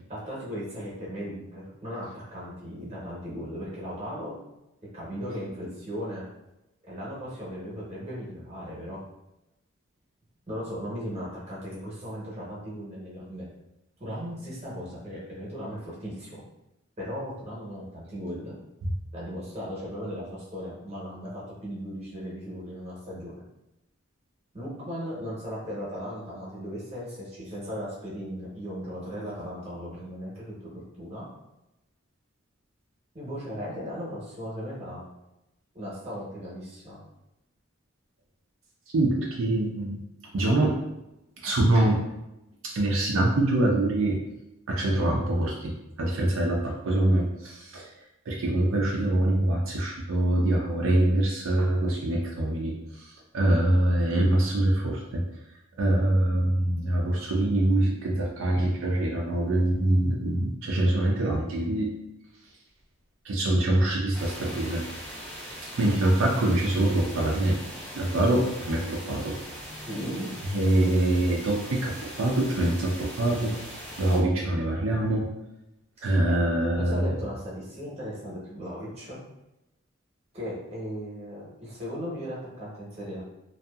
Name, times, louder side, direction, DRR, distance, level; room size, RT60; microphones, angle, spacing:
voice 1, 0.1-4.3 4.9-6.3 6.9-9.0 10.5-13.5 14.0-16.4 17.0-18.6 19.1-23.4 24.5-31.3 33.1-35.0 35.7-37.0 69.8-70.4 76.0-76.4 76.7-79.2 80.3-83.2, equal, 30° right, -6 dB, 0.8 m, -37 dB
voice 2, 38.9-40.0 40.3-40.8 41.4-42.0 42.6-44.2 44.7-45.5 46.0-47.9 48.3-53.1 53.3-55.2 55.8-61.9 63.2-64.8 65.8-67.6 67.9-69.3 70.5-71.9 72.2-73.6 74.0-75.3 76.0-77.1, right 1 dB, 80° right, -2 dB, 0.4 m, -24 dB
sound 1, 64.1-74.2, equal, 5° left, 0.6 m, -41 dB
2.6 x 2.3 x 2.3 m, 0.93 s
head